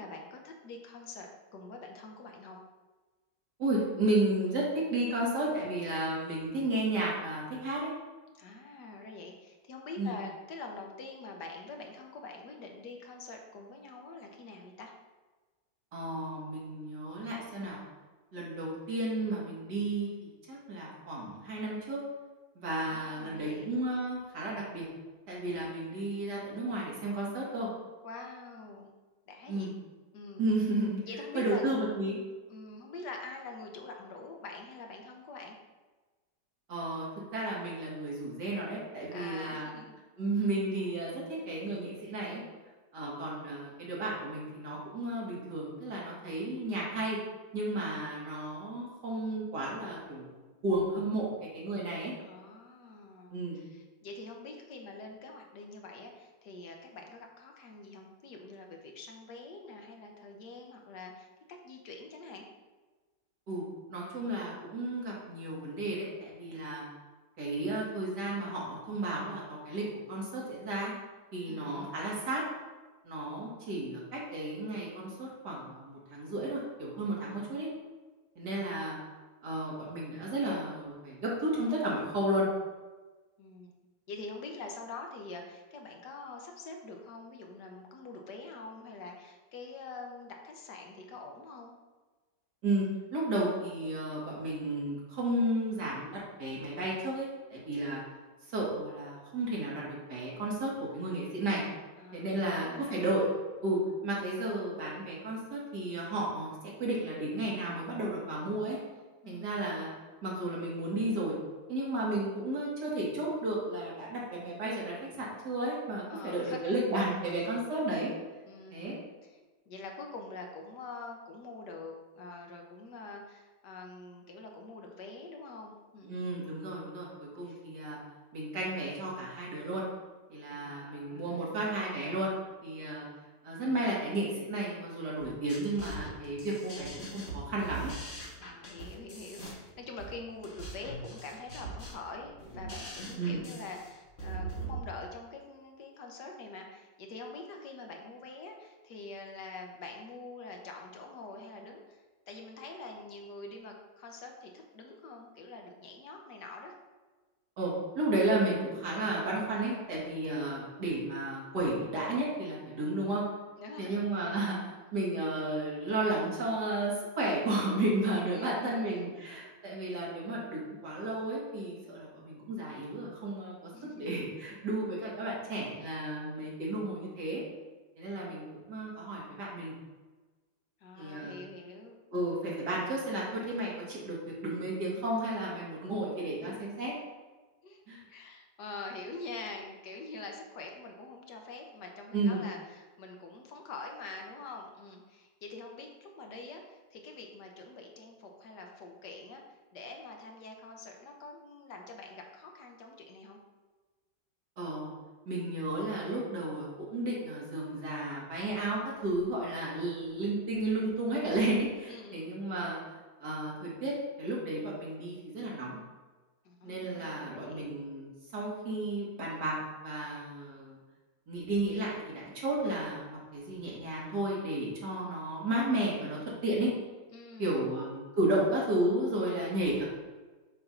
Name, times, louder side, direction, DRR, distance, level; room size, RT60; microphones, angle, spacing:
voice 1, 0.0-2.6 8.3-14.9 22.8-23.6 28.0-28.9 29.3-29.7 30.1-30.4 31.0-31.8 32.5-35.6 39.1-39.9 52.2-62.5 71.4-72.0 83.4-83.7 84.1-91.7 102.0-103.0 109.2-109.9 116.1-116.8 118.5-119.4 119.7-126.1 127.1-127.6 130.5-131.4 138.4-156.8 163.6-164.0 168.3-169.2 173.7-174.3 180.8-182.0 186.4-186.9 187.6-187.8 188.1-203.4 211.9-212.3 216.4-217.7 227.1-227.7, left 3 dB, 70° left, 2 dB, 1.4 m, -45 dB
voice 2, 3.6-7.9 10.0-10.1 15.9-17.8 18.3-22.0 22.6-24.9 25.3-27.7 29.5-29.7 30.4-31.0 31.3-32.2 36.7-39.7 40.2-42.4 42.9-47.2 47.5-52.1 53.3-53.6 63.5-66.9 67.4-70.9 71.3-72.4 73.0-77.7 78.4-79.0 79.4-82.5 92.6-98.0 98.5-101.6 102.1-103.3 103.6-106.5 106.8-108.8 109.3-109.9 110.2-111.4 111.7-118.1 118.7-118.9 126.0-128.0 128.3-129.9 130.3-132.3 132.6-133.0 133.4-137.9 143.2-143.4 157.6-163.2 163.8-173.7 174.0-177.4 178.0-179.8 181.0-181.3 182.1-186.9 187.9-188.0 192.1-192.4 204.6-204.9 205.3-212.8 213.2-215.8 216.6-220.8 221.3-226.7 227.4-229.8, right 1 dB, 65° right, -5 dB, 2.3 m, -33 dB
sound 1, 135.2-144.8, right 3 dB, 35° left, 1.0 m, -42 dB
6.8 x 2.6 x 5.6 m, 1.3 s
omnidirectional pair, 1.9 m